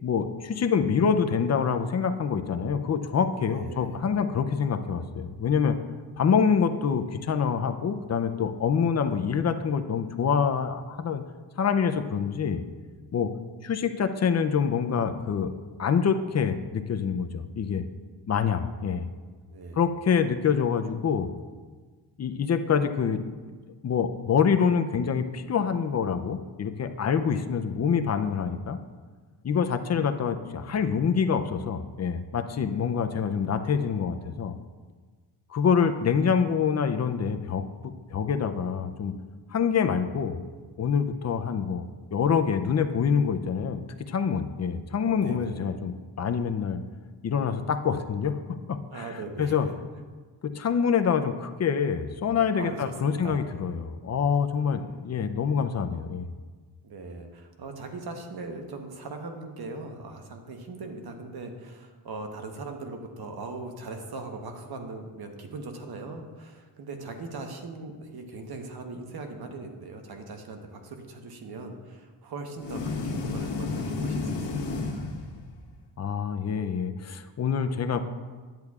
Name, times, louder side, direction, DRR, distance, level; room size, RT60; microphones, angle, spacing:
voice 1, 0.0-5.8 6.2-11.2 11.6-12.6 13.1-13.3 13.6-15.5 15.8-17.8 18.3-19.1 19.8-21.3 22.2-23.2 23.8-28.8 29.4-34.6 35.5-39.1 39.5-40.4 40.8-43.8 44.1-46.8 47.2-48.3 48.7-49.1 49.4-49.7 50.4-56.3 76.0-78.0, left 6 dB, 35° left, 8 dB, 0.5 m, -26 dB
voice 2, 3.4-4.0 19.5-19.9 45.1-45.7 48.9-49.6 52.5-53.6 54.6-55.0 56.8-75.3, right 3 dB, 50° right, 4 dB, 1.1 m, -40 dB
sound 1, 72.6-75.8, left 3 dB, 55° left, 1.3 m, -32 dB
10.5 x 7.9 x 2.4 m, 1.4 s
cardioid pair, 95°, 47 cm